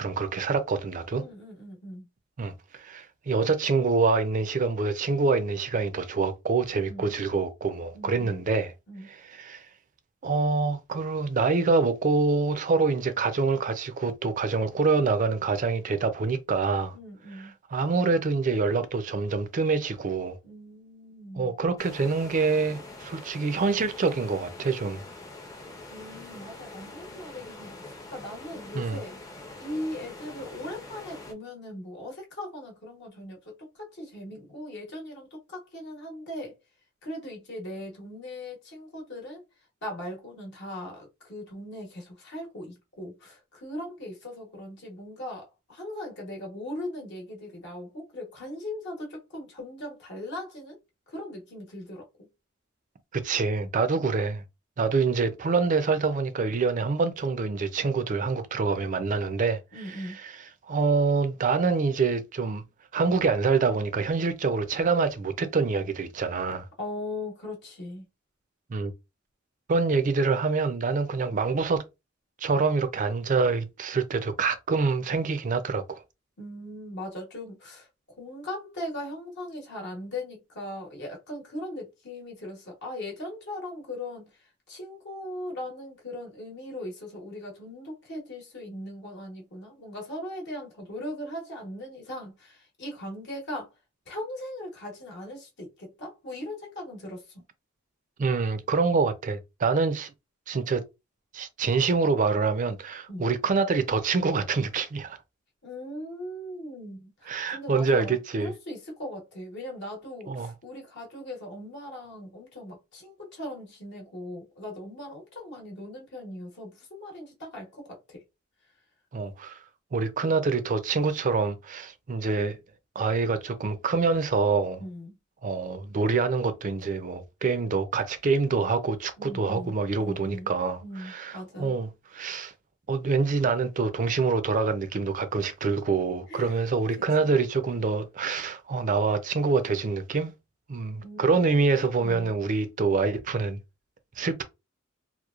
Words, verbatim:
그럼 그렇게 살았거든, 나도. 응, 응, 응, 응. 여자친구와 있는 시간보다 친구와 있는 시간이 더 좋았고, 재밌고, 응, 즐거웠고, 뭐, 응, 응, 그랬는데, 응, 어, 그, 나이가 먹고 서로 이제 가정을 가지고 또 가정을 꾸려나가는 가장이 되다 보니까, 응, 응, 아무래도 이제 연락도 점점 뜸해지고, 응, 어, 그렇게 되는 게 솔직히 현실적인 것 같아, 좀. 음, 맞아. 남편도 얘기 좀 비슷하. 나는 음, 요새 이 애들을 오랜만에 보면은 뭐 어색하거나 그런 건 전혀 없어. 똑같이 재밌고 예전이랑 똑같기는 한데 그래도 이제 내 동네 친구들은 나 말고는 다 그 동네에 계속 살고 있고 그런 게 있어서 그런지 뭔가 항상 그러니까 내가 모르는 얘기들이 나오고 그리고 관심사도 조금 점점 달라지는 그런 느낌이 들더라고. 그치. 나도 그래. 나도 이제 폴란드에 살다 보니까 일 년에 한 번 정도 이제 친구들 한국 들어가면 만나는데, 응, 응, 어, 나는 이제 좀 한국에 안 살다 보니까 현실적으로 체감하지 못했던 이야기들 있잖아. 어, 그렇지. 음, 그런 얘기들을 하면 나는 그냥 망부서처럼 이렇게 앉아 있을 때도 가끔 생기긴 하더라고. 음, 맞아. 좀 공감대가 형성이 잘 안 되니까 약간 그런 느낌이 들었어. 아, 예전처럼 그런 친구라는 그런 의미로 있어서 우리가 돈독해질 수 있는 건 아니구나. 뭔가 서로에 대한 더 노력을 하지 않는 이상 이 관계가 평생을 가진 않을 수도 있겠다? 뭐 이런 생각은 들었어. 음, 그런 것 같아. 나는 시- 진짜 지- 진심으로 말을 하면 음. 우리 큰아들이 더 친구 같은 느낌이야. 음, 근데 뭔지 맞아. 그럴 알겠지? 수 있을 것 같아. 왜냐면 나도 어, 우리 가족에서 엄마랑 엄청 막 친구처럼 지내고, 나도 엄마랑 엄청 많이 노는 편이어서 무슨 말인지 딱 알 것 같아. 어, 우리 큰아들이 더 친구처럼 이제 아이가 조금 크면서 음, 어, 놀이하는 것도 이제 뭐 게임도 같이 게임도 하고 음, 축구도 하고 음, 막 이러고 음, 음, 노니까 음, 맞아. 어, 어, 왠지 나는 또 동심으로 돌아간 느낌도 가끔씩 들고 그러면서 우리 그치. 큰아들이 조금 더 어, 나와 친구가 돼준 느낌? 음, 그런 의미에서 보면은 음, 우리 또 와이프는 슬프다.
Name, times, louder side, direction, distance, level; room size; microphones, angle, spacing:
voice 1, 0.0-1.2 2.4-8.7 9.1-9.7 10.2-17.0 17.4-20.4 21.4-25.0 28.7-29.0 53.1-54.4 54.8-59.6 60.2-60.3 60.7-62.6 62.9-66.7 68.7-68.9 69.7-71.8 72.4-76.0 98.2-100.1 100.5-100.8 101.3-105.2 107.3-108.5 110.3-110.5 119.1-119.6 119.9-122.6 123.0-124.8 125.4-132.5 132.9-140.3 140.7-143.6 144.2-144.4, right 4 dB, 40° right, 0.4 m, -26 dB
voice 2, 1.2-2.1 6.9-7.1 7.9-8.4 8.9-9.1 16.9-17.5 20.4-21.5 25.9-27.8 28.1-29.2 29.6-36.5 37.0-39.4 39.8-50.8 51.1-52.3 59.7-60.2 66.8-68.0 76.4-77.9 78.2-93.7 94.1-97.4 103.1-103.2 105.6-118.2 124.8-125.1 129.2-130.5 130.8-131.8 136.3-136.6 137.2-137.4 141.0-142.3, left 1 dB, 60° left, 1.0 m, -39 dB
sound 1, 21.8-31.3, left 2 dB, 15° left, 0.5 m, -44 dB
2.9 x 2.1 x 2.4 m
head